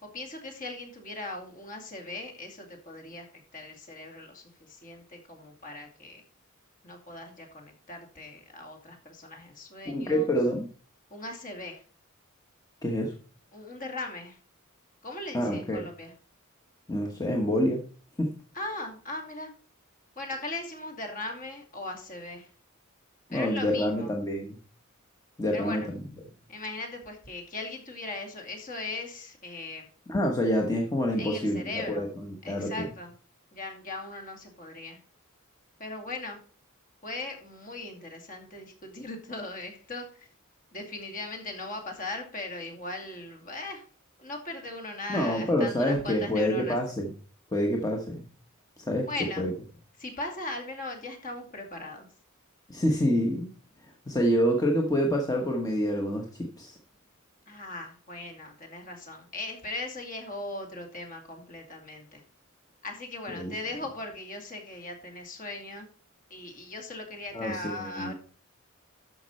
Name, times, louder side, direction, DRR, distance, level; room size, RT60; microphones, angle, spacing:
voice 1, 0.0-3.3 3.5-6.2 6.8-10.3 11.1-11.8 13.5-14.4 15.0-16.1 18.5-19.5 20.2-22.5 23.3-24.1 25.5-25.9 26.5-29.9 31.2-32.1 32.4-33.1 33.5-35.0 35.8-36.4 37.0-40.3 40.7-43.8 44.2-46.8 49.1-49.5 50.0-52.1 57.5-62.2 62.8-65.9 66.3-68.1, left 2 dB, 40° left, 2 dB, 2.4 m, -39 dB
voice 2, 9.9-10.7 12.8-13.1 15.3-15.8 16.9-17.8 18.2-18.3 23.3-24.6 25.4-26.0 30.1-32.1 32.5-32.7 45.1-47.1 47.5-48.3 48.8-49.1 49.4-49.5 52.7-53.5 54.1-56.8 63.3-63.5 67.3-68.1, equal, 15° left, 1 dB, 1.1 m, -27 dB
12.5 x 5.4 x 4.3 m, 0.41 s
head